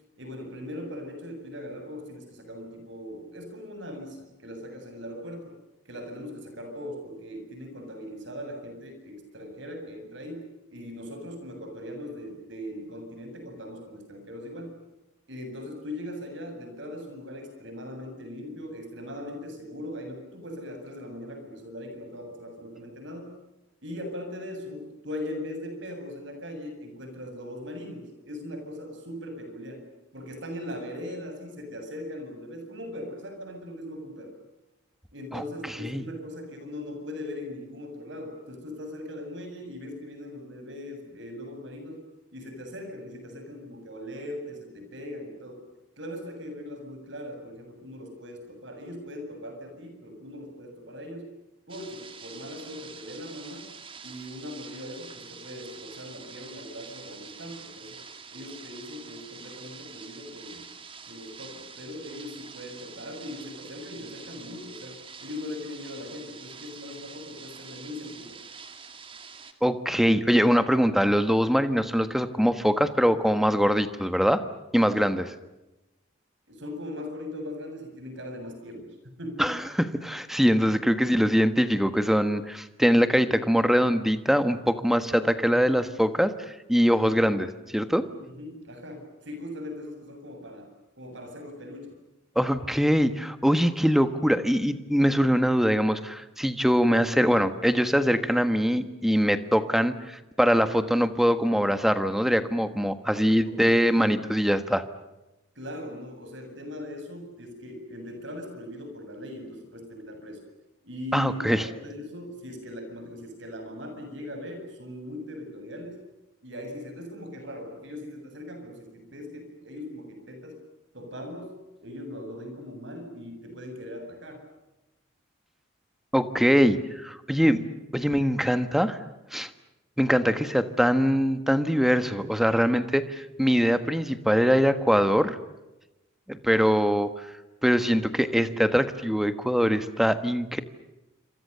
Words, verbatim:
Y bueno, primero para el hecho de tú ir a Galápagos tienes que sacar un tipo, es como una visa que la sacas en el aeropuerto, que la tenemos que sacar todos porque tienen contabilizada la gente extranjera que entra ahí y nosotros como ecuatorianos del de continente contamos como extranjeros igual. Y entonces tú llegas allá, de entrada es un lugar extremadamente limpio, extremadamente seguro, ahí no, tú puedes salir a las tres de la mañana con el celular y que no te va a pasar absolutamente nada. Y aparte de eso, tú allá en vez de perros en la calle encuentras lobos marinos. Es una cosa súper peculiar, porque están en la vereda, así se te acercan los bebés, como un perro, exactamente lo mismo que un perro. Y entonces Ok. es una cosa que uno no puede ver en ningún otro lado. Entonces tú estás cerca del muelle y ves que vienen los bebés, eh, lobos marinos, y se te acercan, y se te acercan como que a olerte, se te pegan y todo. Claro, esto hay que hay reglas muy claras, por ejemplo, tú no los puedes topar. Ellos pueden toparte a ti, pero tú no los puedes topar a ellos, porque por mala suerte te den la mano y una mordida de eso pues, te puede destrozar la pierna, el brazo o el tanto. Ellos te dicen que es completamente prohibido que, que los toques, pero ellos sí pueden toparte y se te acercan y se acercan mucho. O sea, ellos no le tienen miedo a la gente, entonces si quieres para esta foto, puedes ser muy sentido. Ok, oye, una pregunta. Los lobos marinos son los que son como focas, pero como más gorditos, ¿verdad? Y más grandes. Son como más bonitos, más grandes y tienen cara de más tiernos. Sí, entonces creo que sí los identifico, que son, tienen la carita como redondita, un poco más chata que la de las focas y ojos grandes, ¿cierto? Ujú, ajá, sí, justamente esos que son como para, como para hacer los peluches. Ok, oye, qué locura. Y, y me surgió una duda, digamos, si yo me acerco, bueno, ellos se acercan a mí y me tocan, para la foto no puedo como abrazarlos, ¿no? Sería como, como así de manitos y ya está. Claro, no, o sea, el tema de eso es que el de entrada es prohibido por la ley, entonces puedes terminar preso. Ah, Y, ok. y aparte de eso, si es que la, como te digo, si es que la mamá te llega a ver, son muy territoriales. Y ahí sí se- es como que es raro, porque ellos sí se te acercan, pero si es que ves que ellos como que intentas toparlos, ellos lo, lo ven como mal y te pueden querer atacar. Ok. Oye, oye, me encanta. Me encanta que sea tan, tan diverso. O sea, realmente mi idea principal era ir a Ecuador, pero, pero siento que este atractivo de Ecuador está increíble.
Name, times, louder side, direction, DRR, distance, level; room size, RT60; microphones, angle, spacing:
voice 1, 0.2-5.5 5.9-14.7 15.3-23.3 23.8-29.9 30.1-34.3 35.1-42.0 42.3-45.6 46.0-51.3 51.7-53.7 54.0-58.0 58.3-60.7 61.0-68.4 76.5-78.9 79.2-79.4 88.2-90.7 91.0-92.0 99.4-99.5 103.1-104.2 105.6-110.4 110.8-116.0 116.4-120.6 120.9-124.4 127.5-127.8, left 1 dB, 60° right, 6 dB, 7.6 m, -40 dB
sound 1, 51.7-69.5, right 5 dB, 25° right, 2.2 m, -46 dB
voice 2, 69.6-74.4 74.7-75.3 79.4-86.3 86.7-88.0 92.3-104.8 111.1-111.6 126.1-127.6 127.9-129.0 129.3-129.5 130.0-135.4 136.3-137.3 137.6-140.6, equal, ahead, 10 dB, 1.4 m, -23 dB
28.0 x 26.0 x 6.9 m, 1.0 s
head